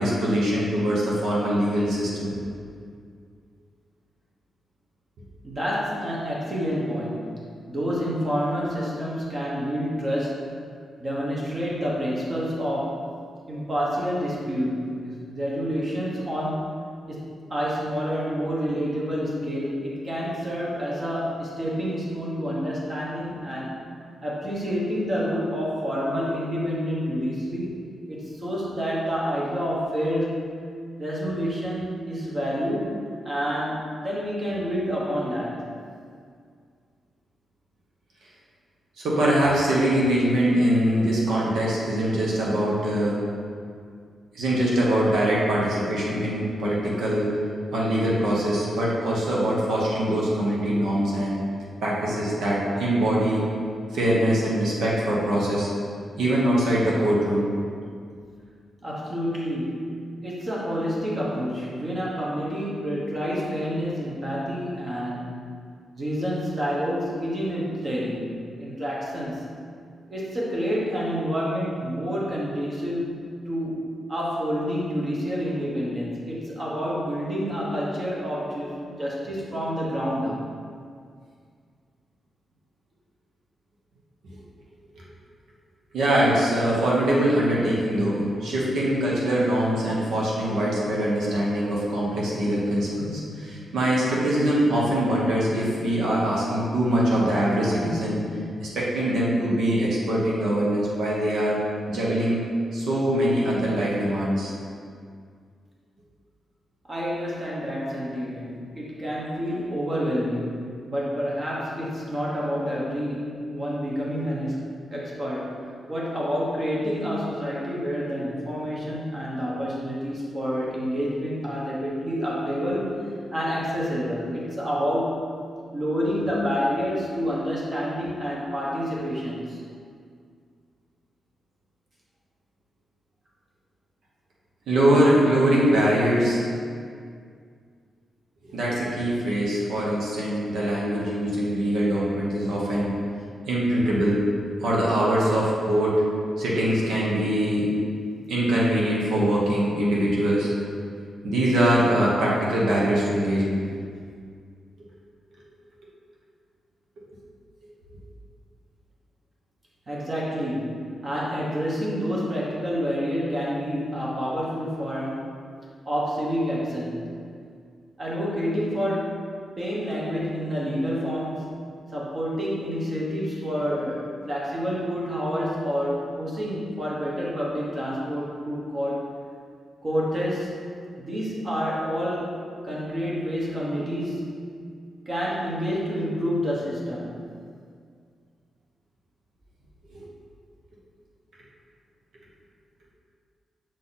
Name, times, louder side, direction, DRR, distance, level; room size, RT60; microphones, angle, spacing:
voice 1, 0.0-2.4 39.0-43.2 44.3-47.3 47.7-51.4 51.8-53.4 53.9-55.7 56.2-57.5 84.9-85.1 85.9-98.2 98.6-101.6 101.9-102.4 102.7-104.5 134.7-136.4 138.4-142.9 143.4-144.2 144.6-146.0 146.4-147.7 148.3-150.5 151.2-153.6 189.9-190.1, right 1 dB, 75° right, -5 dB, 1.2 m, -23 dB
voice 2, 5.4-7.3 7.7-10.5 11.0-13.0 13.5-16.7 17.1-17.2 17.5-23.8 24.2-27.7 28.1-30.4 31.0-32.9 33.2-35.6 58.8-65.5 66.0-69.4 70.1-73.2 73.5-73.8 74.1-80.4 106.9-114.6 114.9-122.9 123.3-125.2 125.7-129.6 159.9-165.3 165.9-167.1 168.0-169.2 169.6-171.6 171.9-179.1 179.8-180.6 181.0-182.3 182.6-184.2 185.1-187.2, equal, 25° right, -5 dB, 1.2 m, -28 dB
6.5 x 4.0 x 4.0 m, 2.1 s
wide cardioid pair, 180°, 0 cm